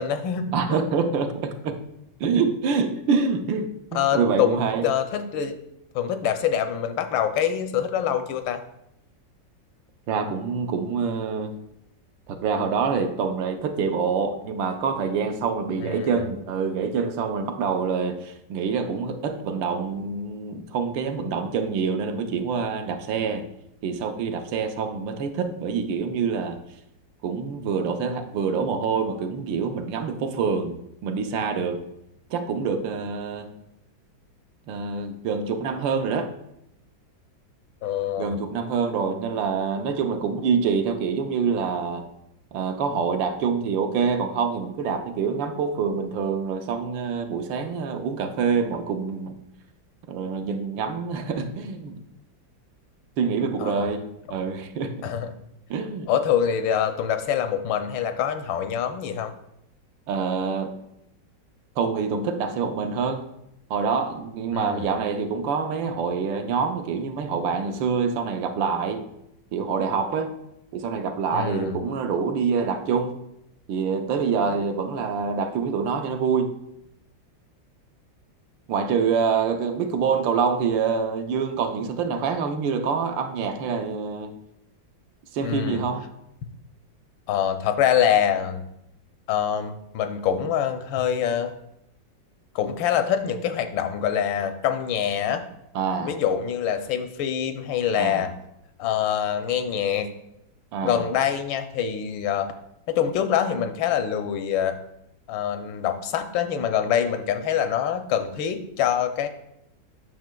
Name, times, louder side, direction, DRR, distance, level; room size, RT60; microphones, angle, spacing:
voice 1, 0.0-0.5 3.9-5.6 5.9-8.6 15.8-16.2 37.8-38.4 53.6-53.9 55.0-55.3 56.1-59.3 64.5-64.9 71.3-71.8 85.4-85.8 87.3-88.7 89.3-91.5 92.5-95.4 96.0-98.3 98.8-100.1 100.8-102.5 102.9-104.8 105.3-109.3, left 9 dB, 80° left, 8 dB, 1.3 m, -25 dB
voice 2, 0.5-1.8 2.2-4.9 10.1-11.5 12.3-23.5 23.8-26.6 27.2-31.8 32.3-33.5 34.7-36.3 38.2-42.1 42.5-49.4 50.1-52.0 53.2-54.0 54.3-55.1 55.7-56.1 60.1-60.8 61.8-63.2 63.7-69.1 69.5-70.4 70.7-73.1 73.7-76.6 78.7-84.3 85.3-86.1 95.7-96.1 97.9-98.3 100.7-101.0, right 5 dB, 80° right, 6 dB, 1.4 m, -26 dB
9.4 x 6.1 x 2.2 m, 0.81 s
omnidirectional pair, 2.0 m